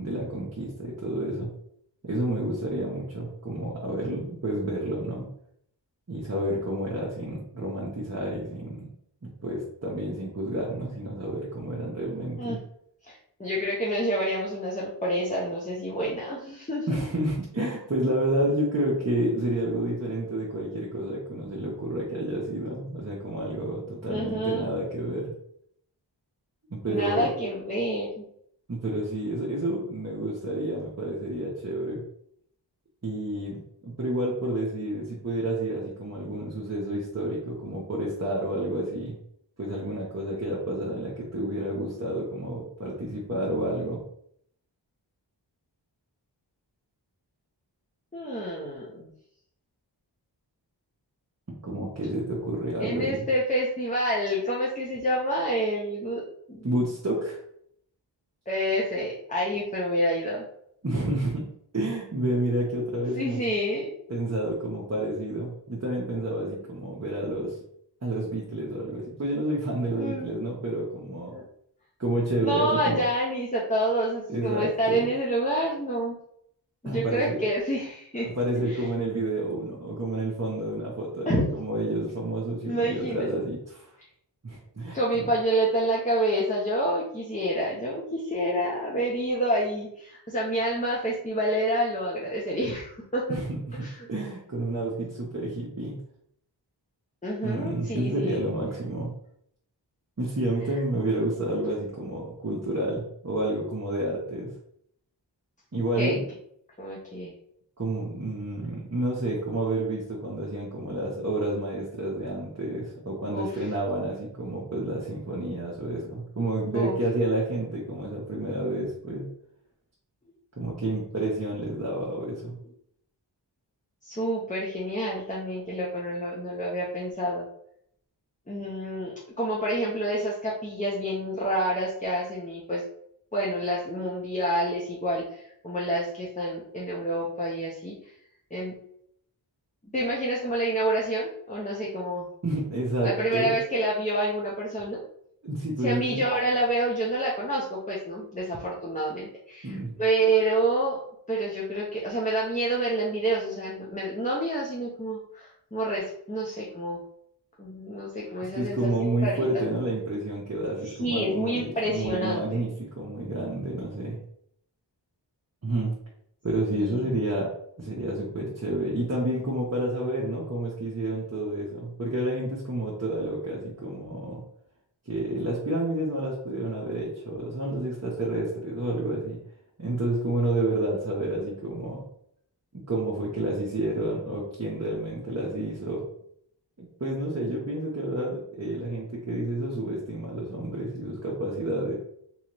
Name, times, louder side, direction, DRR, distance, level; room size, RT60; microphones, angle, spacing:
voice 1, 0.0-1.5 2.0-5.3 6.1-8.9 9.4-12.6 16.9-25.3 26.7-27.3 28.7-32.0 33.0-33.6 33.8-39.2 39.6-44.0 51.6-53.2 56.6-57.4 60.8-61.4 61.7-63.4 64.1-67.6 68.0-71.3 72.0-73.0 74.3-75.1 76.8-77.4 78.4-83.9 84.4-85.0 93.3-96.0 97.4-99.1 100.2-104.5 105.7-106.2 107.8-119.3 120.6-122.5 142.4-143.5 145.4-146.2 149.6-149.9 158.5-164.2 165.6-165.9 166.4-167.5 167.8-174.4 175.1-179.4 179.8-182.0 182.9-186.0 186.8-191.9, right 1 dB, 35° right, -4 dB, 1.0 m, -30 dB
voice 2, 13.0-17.0 24.1-24.7 26.9-28.3 48.1-49.1 52.8-56.2 56.5-56.7 58.5-60.4 63.1-64.0 69.9-70.3 71.3-71.4 72.4-76.2 76.8-78.3 78.7-78.8 81.3-81.4 82.7-83.3 84.9-93.4 93.8-94.1 97.2-98.4 100.7-100.8 106.0-106.2 106.8-107.3 113.3-113.5 116.7-117.0 124.0-127.4 128.5-132.8 133.3-138.1 138.5-138.7 139.9-142.3 143.0-145.0 145.8-151.0 151.3-157.0 157.6-159.4 160.8-162.6 166.6-167.1, right 1 dB, 15° left, -4 dB, 0.8 m, -28 dB
3.8 x 3.0 x 3.0 m, 0.69 s
wide cardioid pair, 60°, 45 cm